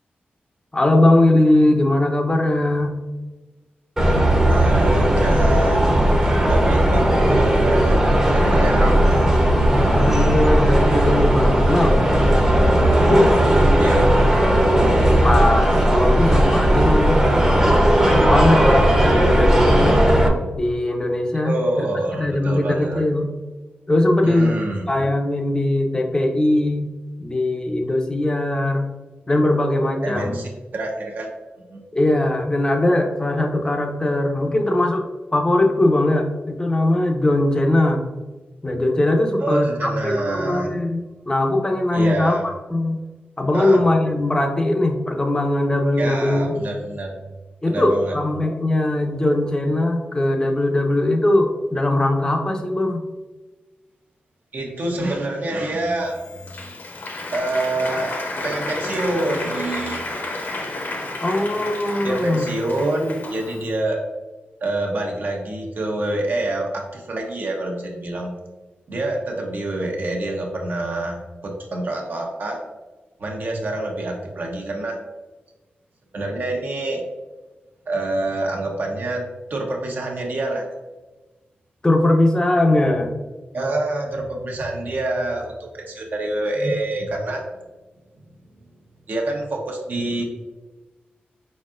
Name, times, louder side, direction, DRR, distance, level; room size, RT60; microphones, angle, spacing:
voice 1, 0.7-3.0 8.8-9.0 9.9-12.0 13.0-13.4 13.8-14.6 15.2-20.0 20.6-21.8 22.1-23.3 23.9-24.5 24.9-26.9 27.2-28.9 29.3-30.4 31.9-35.0 35.3-38.0 38.6-41.0 41.3-43.0 43.4-46.6 47.6-53.0 61.2-62.5 81.8-83.1, left 1 dB, 20° left, 3 dB, 0.7 m, -20 dB
sound 1, 4.0-20.3, right 1 dB, 15° right, 0.8 m, -16 dB
voice 2, 4.5-8.0 8.3-9.0 13.8-14.0 21.4-23.0 24.2-24.8 30.0-31.3 31.7-31.8 39.4-40.8 41.9-42.4 43.5-43.8 46.0-47.2 47.6-48.2 54.5-56.7 57.3-61.1 62.0-64.0 64.6-68.3 68.9-72.6 73.2-75.0 76.1-77.0 77.9-79.2 79.5-80.6 83.5-87.4 89.1-90.2, right 2 dB, 60° right, 0 dB, 1.0 m, -26 dB
Applause, 56.1-63.7, left 2 dB, 65° left, 1.1 m, -31 dB
4.7 x 4.1 x 2.5 m, 1.2 s
wide cardioid pair, 95°, 4 cm